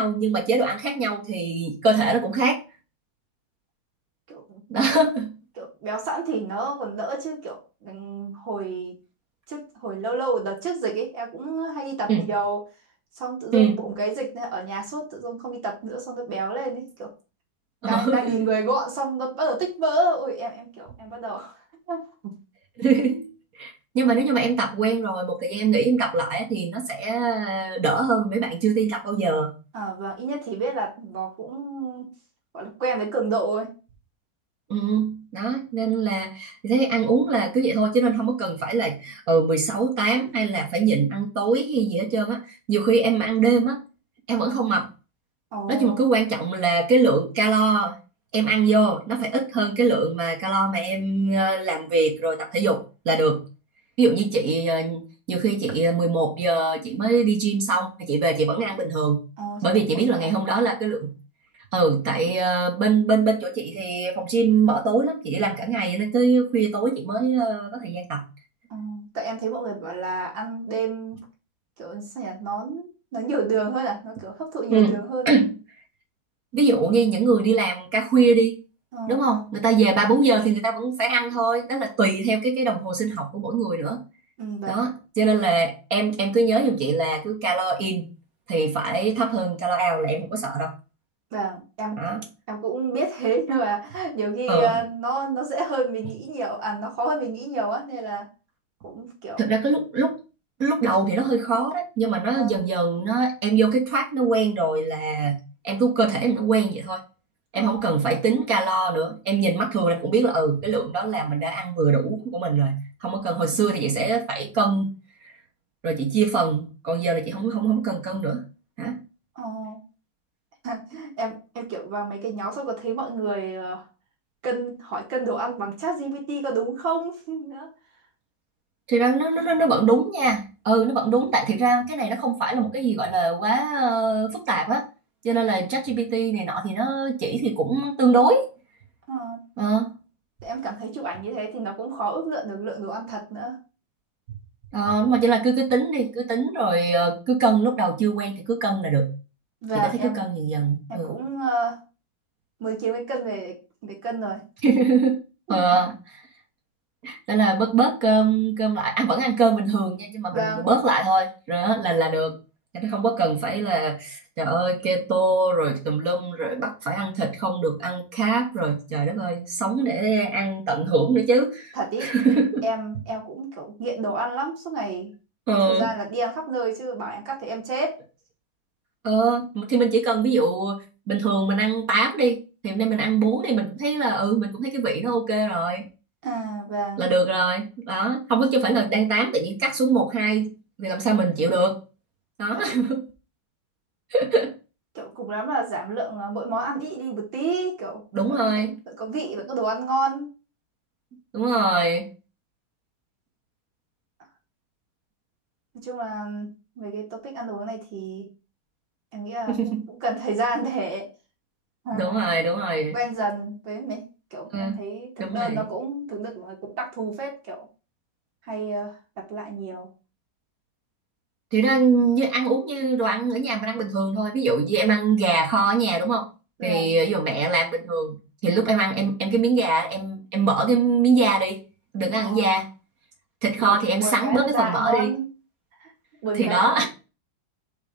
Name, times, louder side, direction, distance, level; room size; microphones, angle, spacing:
voice 1, 0.0-2.6 4.7-5.3 12.1-12.2 13.5-13.8 17.8-18.3 22.8-23.3 23.6-29.5 34.7-42.4 42.7-43.8 44.3-44.9 45.7-48.0 48.3-53.4 54.0-55.0 55.3-59.2 59.6-61.1 61.7-68.3 74.7-75.0 75.3-75.5 76.5-78.6 79.1-84.0 84.7-88.1 88.5-90.7 92.0-92.2 94.5-94.7 99.4-100.2 100.6-107.0 107.5-114.9 115.8-118.4 118.8-119.0 128.9-134.9 135.2-138.5 139.6-139.9 144.7-149.1 149.7-151.1 154.6-155.2 155.5-155.9 157.0-162.4 162.7-172.6 175.5-175.9 179.0-180.8 181.1-182.4 182.6-185.8 187.0-190.5 190.8-191.8 192.4-193.0 194.1-194.5 198.1-198.8 201.3-202.1 209.5-209.8 211.9-212.9 214.5-214.8 215.2-215.7 221.5-226.3 226.6-228.2 228.4-231.6 231.9-232.7 233.4-235.1 236.3-236.9, right 4 dB, 50° right, 1.5 m, -22 dB
voice 2, 4.3-4.6 5.6-9.0 9.5-12.6 13.2-17.1 17.8-21.5 21.9-22.3 29.7-32.1 32.5-33.8 44.3-44.6 45.5-46.1 59.4-59.6 60.1-60.3 68.7-71.2 71.8-75.3 78.9-79.5 84.4-84.8 91.3-92.0 92.5-98.3 98.8-99.4 102.3-102.6 107.5-108.2 119.4-119.8 120.6-123.8 124.4-127.7 129.7-129.8 139.1-139.4 140.4-143.6 149.6-150.2 150.9-151.8 152.6-153.5 153.8-154.4 155.5-155.6 160.3-160.7 171.8-172.1 172.6-175.1 175.5-178.0 186.2-187.1 192.5-192.8 195.0-198.0 198.3-200.3 205.7-206.5 206.8-208.3 209.1-211.1 211.9-212.3 212.9-217.7 218.5-219.9 226.6-227.0 232.1-232.5 233.7-235.3 235.8-235.9 236.2-236.9, right 3 dB, 75° right, 2.3 m, -29 dB
5.2 x 4.0 x 5.1 m
omnidirectional pair, 2.1 m